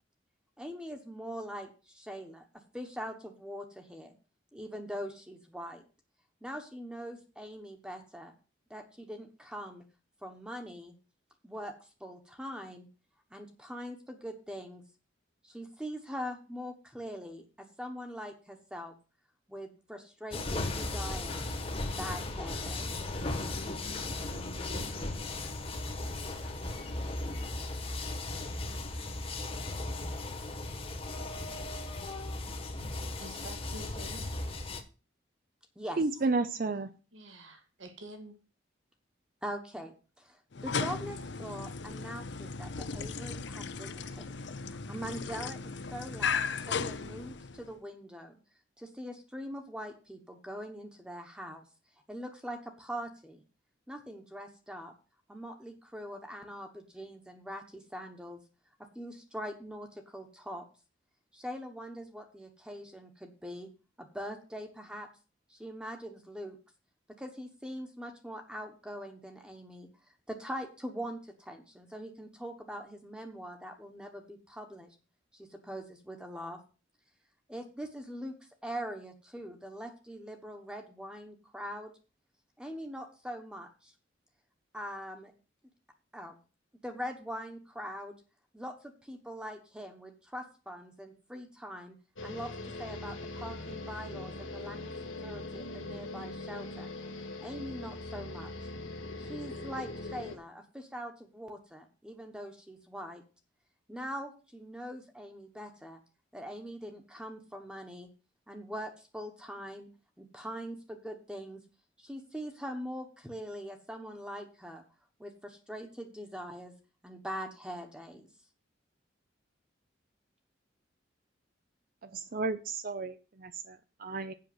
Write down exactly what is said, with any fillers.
Amy is more like Shayla, a fish out of water here, even though she's white. Now she knows Amy better, that she didn't come from money, works full time, and pines for good things. She sees her more clearly as someone like herself with frustrated desires and bad habits. Yes. Thanks, Vanessa. Yeah, again. Okay. The dog next door announces that the ovaries have visited, and Mandela is so loud that he moves to the window to see a stream of white people going into their house. It looks like a party. Nothing dressed up. A motley crew of Ann Arbor jeans and ratty sandals, a few striped nautical tops. Shayla wonders what the occasion could be. A birthday, perhaps? She imagines Luke's, because he seems much more outgoing than Amy, the type to want attention, so he can talk about his memoir that will never be published, she supposes with a laugh. If this is Luke's area too, the lefty liberal red wine crowd, Amy not so much. Um, oh, the red wine crowd, lots of people like him with trust funds and free time and lots to say about the parking bylaws and the lack of security at the nearby shelter. Amy not so much. She's like Shayla, a fish out of water, even though she's white. Now she knows Amy better, that Amy didn't come from money and works full time and pines for good things. She sees her more clearly as someone like her with frustrated desires and bad hair days. I'm so sorry, Vanessa. I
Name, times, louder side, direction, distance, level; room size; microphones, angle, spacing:
voice 1, 0.6-2.4 2.7-4.1 4.5-5.8 6.4-8.3 8.7-9.8 10.2-10.9 11.4-11.7 12.0-12.9 13.3-14.8 15.4-18.9 19.5-21.4 21.8-22.9 35.8-36.0 39.4-44.3 44.7-45.6 45.9-48.4 48.8-51.6 52.1-53.4 53.9-54.9 55.3-58.4 58.9-60.6 61.3-63.7 64.0-65.1 65.5-66.6 67.2-69.9 70.3-74.9 75.3-76.6 77.5-78.4 78.6-81.9 82.6-83.9 84.7-85.3 86.1-86.3 86.8-88.1 88.5-92.0 92.2-94.8 95.2-96.9 97.4-98.7 99.2-103.2 103.9-106.0 106.3-108.1 108.5-109.9 110.2-111.6 112.0-114.8 115.2-116.7 117.0-118.3, equal, 5° right, 1.1 m, -42 dB
sound 1, 20.3-34.8, left 2 dB, 30° left, 1.3 m, -36 dB
voice 2, 33.2-34.2 37.1-38.3, right 1 dB, 80° right, 1.9 m, -47 dB
voice 3, 36.0-37.0 122.0-124.3, right 3 dB, 45° right, 0.5 m, -32 dB
sound 2, 40.5-47.7, left 5 dB, 65° left, 0.6 m, -36 dB
sound 3, 92.2-100.4, left 2 dB, 90° left, 1.7 m, -41 dB
7.7 x 6.3 x 8.0 m
head